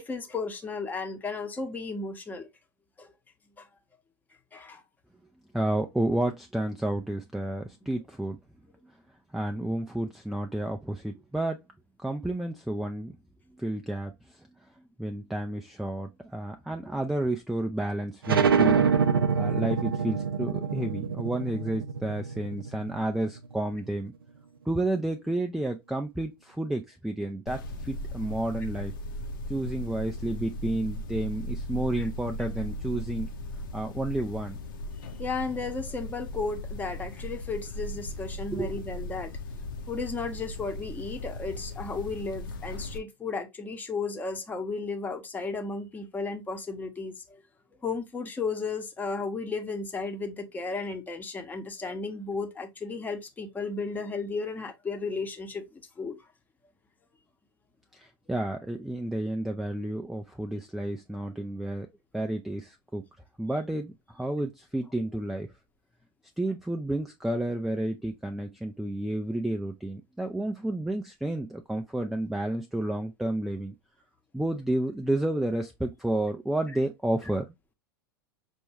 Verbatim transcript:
is personal and can also be emotional. Uh, what stands out is the street food, and home food's not a opposite, but complements one fill gaps when time is short, uh, and other restore balance when uh, life it feels too heavy. One excites the sense, and others calm them. Together, they create a complete food experience that fit a modern life. Choosing wisely between them is more important than choosing uh, only one. Yeah, and there's a simple quote that actually fits this discussion very well, that food is not just what we eat, it's how we live. And street food actually shows us how we live outside among people and possibilities. Home food shows us uh, how we live inside with the care and intention. Understanding both actually helps people build a healthier and happier relationship with food. Yeah, i- in the end, the value of food is lies not in where, where it is cooked, but in how it's fit into life. Street food brings color, variety, connection to everyday routine. The home food brings strength, comfort, and balance to long term living. Both de- deserve the respect for what they offer.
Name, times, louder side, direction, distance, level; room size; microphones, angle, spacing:
voice 1, 0.0-2.5 3.0-3.1 3.6-3.7 4.5-4.8 32.0-32.1 35.2-39.3 39.9-47.4 47.8-56.2 76.7-76.8, left 4 dB, 15° left, 0.8 m, -34 dB
voice 2, 5.5-8.4 9.3-11.6 12.0-13.1 13.6-14.4 15.0-18.9 19.4-24.1 24.7-28.9 29.5-33.3 33.7-34.6 38.5-38.7 57.9-61.9 62.1-63.0 63.4-65.5 66.4-73.7 74.3-77.5, right 1 dB, ahead, 0.4 m, -31 dB
sound 1, 18.2-23.5, right 6 dB, 75° right, 0.5 m, -26 dB
sound 2, 27.5-43.0, left 1 dB, 65° left, 0.7 m, -37 dB
5.2 x 2.2 x 3.2 m
figure-of-eight pair, 90°, 12 cm